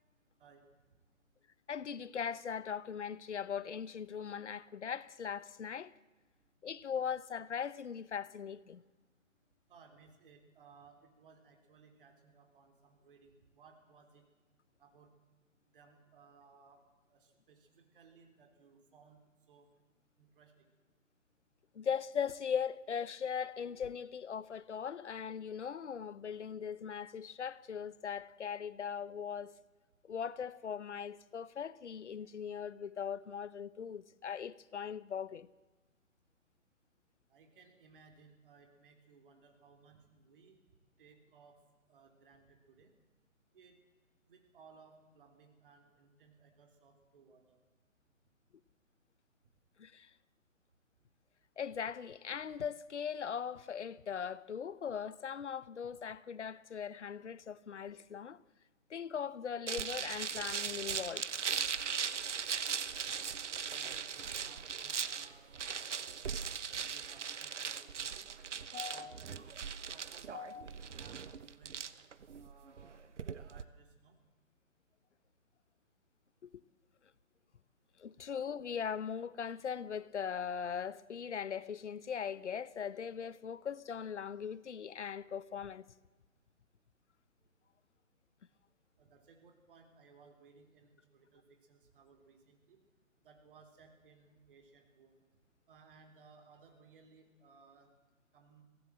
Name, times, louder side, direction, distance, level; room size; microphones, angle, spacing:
voice 1, 1.7-5.9 6.6-8.8 21.7-29.5 30.0-35.5 49.8-50.1 51.6-58.4 58.9-61.3 68.7-69.1 70.3-70.7 76.4-76.6 78.0-85.8, left 7 dB, 55° left, 0.9 m, -40 dB
voice 2, 9.7-14.2 14.8-15.1 15.7-16.8 17.1-19.2 19.5-19.7 20.2-20.7 37.3-40.6 41.0-41.6 41.9-42.9 43.5-43.8 44.3-47.6 63.5-68.3 68.9-69.4 69.8-71.8 72.3-73.0 73.5-74.2 89.0-92.8 93.2-95.2 95.7-97.9 98.3-98.6, right 5 dB, 40° right, 3.5 m, -62 dB
sound 1, 59.7-73.6, right 7 dB, 60° right, 1.2 m, -39 dB
23.5 x 17.5 x 7.6 m
figure-of-eight pair, 150°, 41 cm